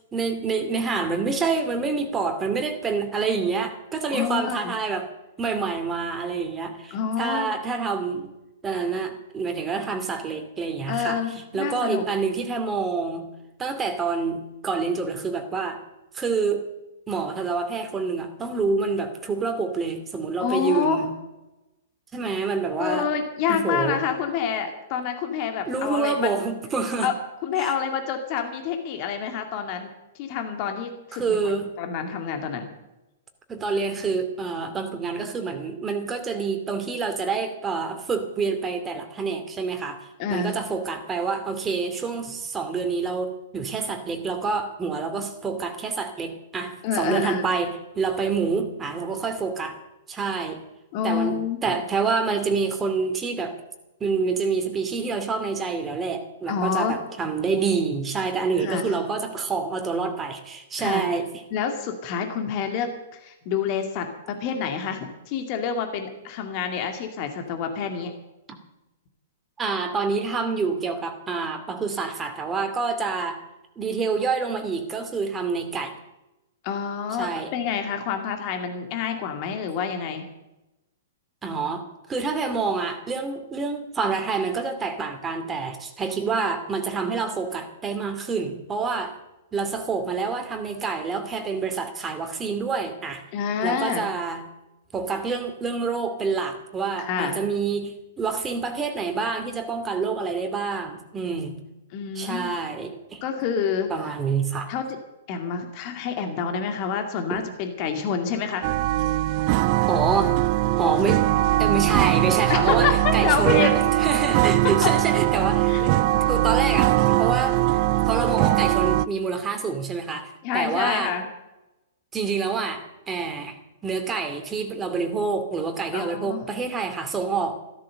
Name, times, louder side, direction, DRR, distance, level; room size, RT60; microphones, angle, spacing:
voice 1, 0.1-5.1 5.4-8.3 8.6-11.2 11.5-13.3 13.6-15.8 16.1-16.7 17.1-21.1 22.1-23.1 23.5-24.0 25.7-27.1 27.6-27.7 31.1-31.7 33.5-40.0 40.3-49.8 50.1-50.6 51.0-51.4 51.6-53.5 54.0-61.3 69.6-73.4 73.8-75.9 77.2-77.5 81.4-89.2 89.5-93.2 93.6-94.4 94.9-101.6 102.1-103.2 103.9-104.7 107.3-107.4 109.9-110.4 110.8-111.3 111.6-115.7 116.3-121.2 122.1-127.6, right 4 dB, 15° right, 6 dB, 2.4 m, -27 dB
voice 2, 4.1-4.7 6.9-7.5 10.9-12.0 20.4-21.0 22.8-26.3 27.0-27.1 27.4-29.9 30.2-32.7 40.2-40.6 46.8-47.5 50.9-51.8 56.5-56.9 58.6-58.8 60.8-61.1 61.5-68.1 76.6-80.3 93.3-94.0 97.0-97.4 101.9-102.5 103.2-103.9 104.7-104.8 105.3-108.7 112.5-113.7 114.4-114.5 114.8-114.9 115.7-115.9 120.4-121.3 125.9-126.4, left 7 dB, 40° left, 5 dB, 2.2 m, -27 dB
sound 1, 108.6-119.1, right 17 dB, 40° right, 0.4 m, -21 dB
14.5 x 13.0 x 6.6 m, 0.97 s
figure-of-eight pair, 110°, 0 cm